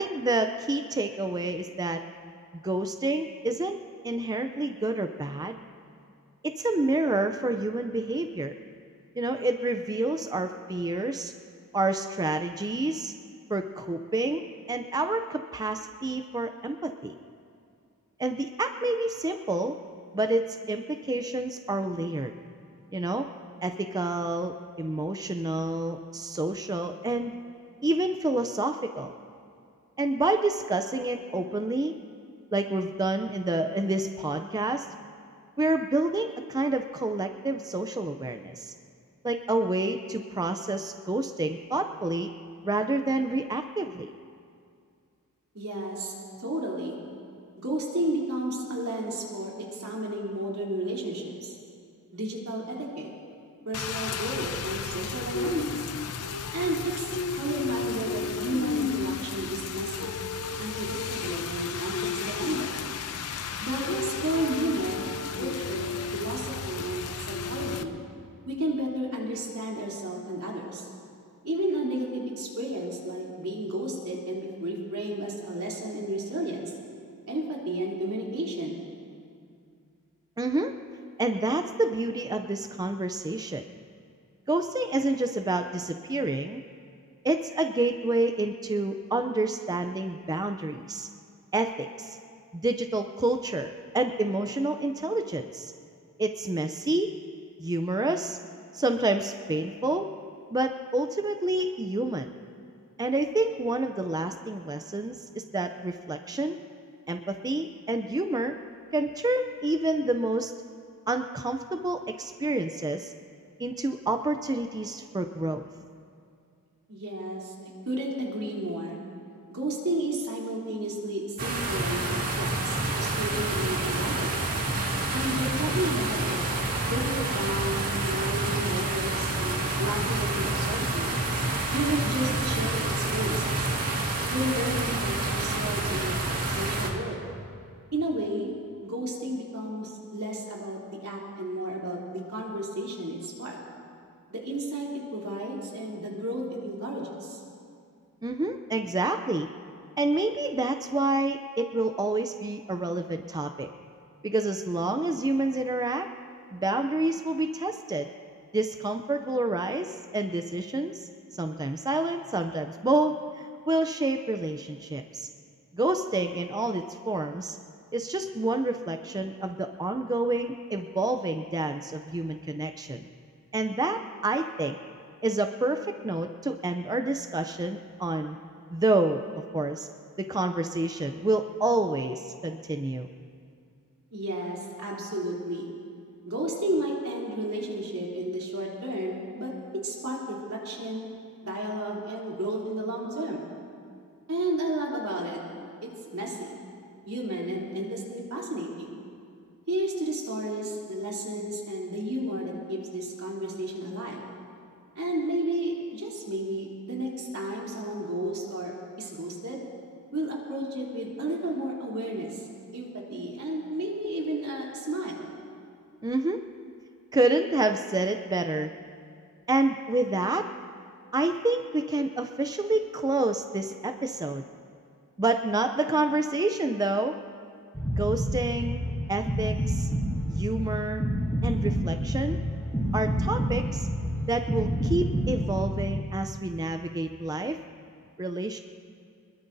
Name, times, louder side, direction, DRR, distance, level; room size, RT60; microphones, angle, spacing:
voice 1, 0.0-2.0 2.5-3.8 4.0-5.6 6.4-8.5 9.1-11.3 11.7-13.1 13.5-14.4 14.7-17.1 18.2-19.8 20.1-22.3 22.9-23.3 23.6-27.3 27.8-29.1 30.0-32.0 32.5-34.9 35.6-38.7 39.2-42.3 42.6-44.1 80.4-80.7 81.2-83.6 84.5-86.6 87.2-91.1 91.5-92.2 92.5-95.7 96.2-97.1 97.6-98.4 98.7-100.1 100.5-102.3 103.0-106.6 107.1-108.5 108.9-110.5 111.1-113.1 113.6-115.6 148.2-149.5 150.0-153.7 154.2-156.1 156.5-158.1 158.5-161.1 161.4-165.3 165.7-167.6 167.9-173.0 173.5-174.8 175.2-178.4 178.7-179.9 180.2-183.1 216.0-216.4 217.1-218.7 219.5-220.5 221.1-224.4 225.2-227.2 228.0-229.9 230.3-231.0 231.4-232.4 232.9-233.9 234.3-237.6 238.2-238.6, right 2 dB, 15° right, 7 dB, 0.5 m, -28 dB
voice 2, 45.5-46.1 46.4-47.0 47.6-51.6 52.1-53.1 53.6-55.7 56.5-57.1 57.4-60.1 60.6-62.7 63.6-65.1 65.4-68.0 68.5-70.9 71.4-76.7 77.3-78.8 116.9-119.0 119.5-124.5 125.1-126.4 126.9-131.1 131.7-133.7 134.3-136.2 136.5-137.2 137.9-138.5 138.8-143.6 144.3-147.4 184.1-185.7 186.2-189.5 189.8-191.1 191.4-193.5 194.3-195.4 195.8-196.6 197.0-199.0 199.7-204.2 204.9-209.6 210.1-212.4 212.7-215.3, right 1 dB, 75° right, -3 dB, 3.2 m, -32 dB
Rain, 53.7-67.8, left 5 dB, 80° left, 0.7 m, -33 dB
sound 1, 121.4-136.9, right 2 dB, 40° right, 2.1 m, -28 dB
sound 2, 227.7-235.8, equal, 10° left, 3.0 m, -28 dB
24.5 x 21.5 x 2.7 m, 2.3 s
head